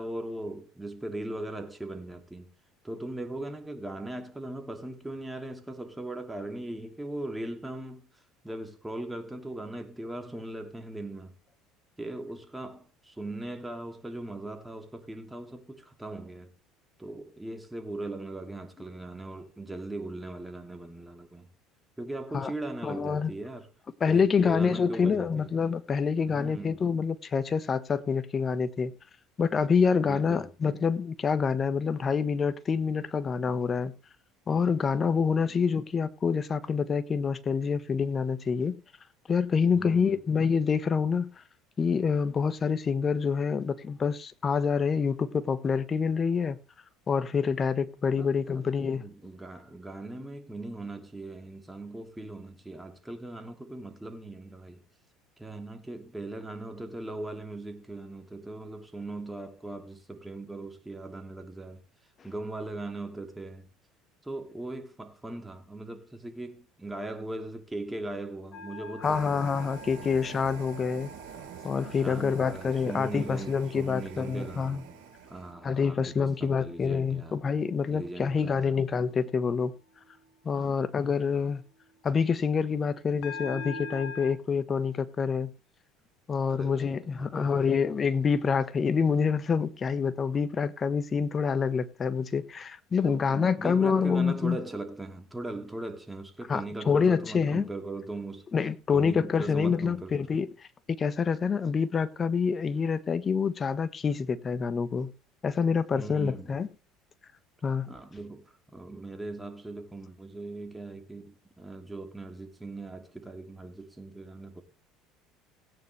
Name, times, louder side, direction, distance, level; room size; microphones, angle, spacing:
voice 1, 0.0-2.5 2.8-8.0 8.4-11.3 12.0-16.5 17.0-21.5 22.0-23.7 24.1-25.5 26.3-26.8 30.0-30.5 35.4-35.5 39.7-40.2 48.2-48.7 48.9-54.8 55.4-61.8 62.2-63.7 64.2-69.4 70.0-70.1 71.9-75.0 75.3-77.4 77.9-78.8 80.5-80.8 86.4-86.9 87.2-87.6 90.3-90.4 93.0-98.5 98.9-100.3 105.9-106.6 107.9-108.5 108.7-114.6, right 2 dB, 10° right, 2.5 m, -39 dB
voice 2, 22.8-23.3 24.0-28.9 29.4-33.9 34.5-38.8 39.3-41.3 41.8-46.6 47.1-49.0 69.0-71.1 71.6-74.8 75.6-79.7 80.4-81.6 82.0-85.5 86.3-94.6 96.5-97.7 98.5-100.5 100.9-105.1 105.4-106.7 107.6-107.9, left 6 dB, 35° left, 1.2 m, -27 dB
sound 1, 68.5-76.8 77.3-77.6 83.2-84.3, left 3 dB, 60° left, 1.8 m, -45 dB
sound 2, 69.0-75.5, right 11 dB, 75° right, 3.0 m, -46 dB
17.0 x 9.4 x 3.3 m
hypercardioid pair, 80°, 0 cm